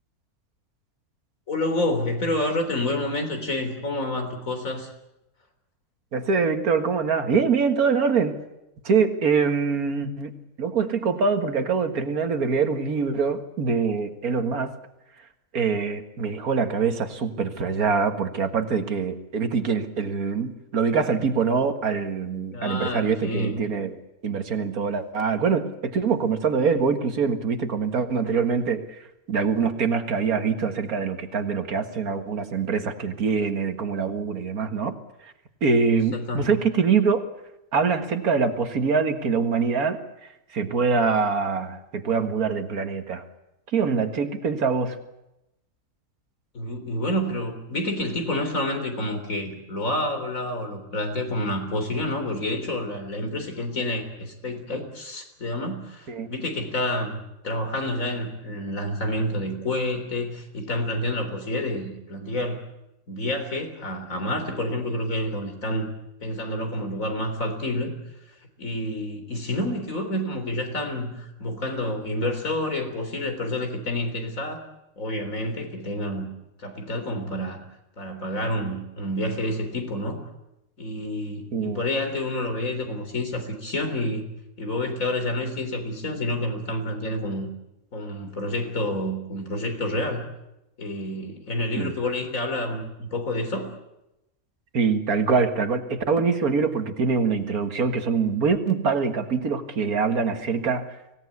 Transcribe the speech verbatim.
Hola Hugo, espero agarrarte en un buen momento, che, ¿cómo van tus cosas? Ya sé, Víctor, ¿cómo andás? Bien, bien, todo en orden. Che, em, loco, estoy copado porque acabo de terminar de leer un libro de Elon Musk. Eh, me dejó la cabeza súper flayada porque aparte de que, eh, viste que el, el- lo ubicás al tipo, ¿no? Al, al empresario Claro, este que sí. tiene inversión en todo la... Ah, bueno, estuvimos conversando de él, vos inclusive me estuviste comentando anteriormente de algunos temas que habías visto acerca de lo que está, de lo que hacen algunas empresas que él tiene, de cómo labura y demás, ¿no? Eh, vos sabés que Exactamente. este libro habla acerca de la posibilidad de que la humanidad se pueda, se pueda mudar de planeta. ¿Qué onda, che? ¿Qué pensás vos? Y, y bueno, pero viste que el tipo no es solamente como que lo habla o lo plantea como una posibilidad, ¿no? Porque de hecho la, la empresa que él tiene, SpaceX, se llama, Sí. viste que está trabajando ya en, en el lanzamiento de cohetes y están planteando la posibilidad de, de plantear viaje a, a Marte, por ejemplo, creo que es donde están pensándolo como el lugar más factible. Y, y si no me equivoco, es como que ya están buscando inversores o posibles personas que estén interesadas, obviamente que tengan capital como para, para pagar un, un viaje de ese tipo, ¿no? Y, y por ahí antes uno lo veía como ciencia ficción y, y vos ves que ahora ya no es ciencia ficción, sino que lo están planteando como, un como un proyecto, como un proyecto real. Eh, en el libro que vos leíste habla un un poco de eso. Sí, tal cual, tal cual. Está buenísimo el libro porque tiene una introducción que son un buen par de capítulos que hablan acerca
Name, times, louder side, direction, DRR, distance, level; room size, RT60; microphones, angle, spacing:
voice 1, 1.5-4.9 22.5-23.6 36.1-36.5 46.5-62.6 63.1-65.9 66.2-67.9 68.6-74.6 75.0-76.3 76.6-77.6 78.0-80.2 80.8-84.2 84.6-87.5 87.9-90.3 90.8-93.7, left 1 dB, 65° left, 6 dB, 4.0 m, -28 dB
voice 2, 6.1-8.4 8.8-14.8 15.5-23.9 24.2-34.9 35.2-35.3 35.6-37.2 37.7-43.2 43.7-45.0 56.1-56.3 81.5-81.8 91.8-91.9 94.7-101.0, right 5 dB, 85° right, 7 dB, 2.2 m, -24 dB
24.5 x 17.0 x 9.6 m, 0.93 s
omnidirectional pair, 1.5 m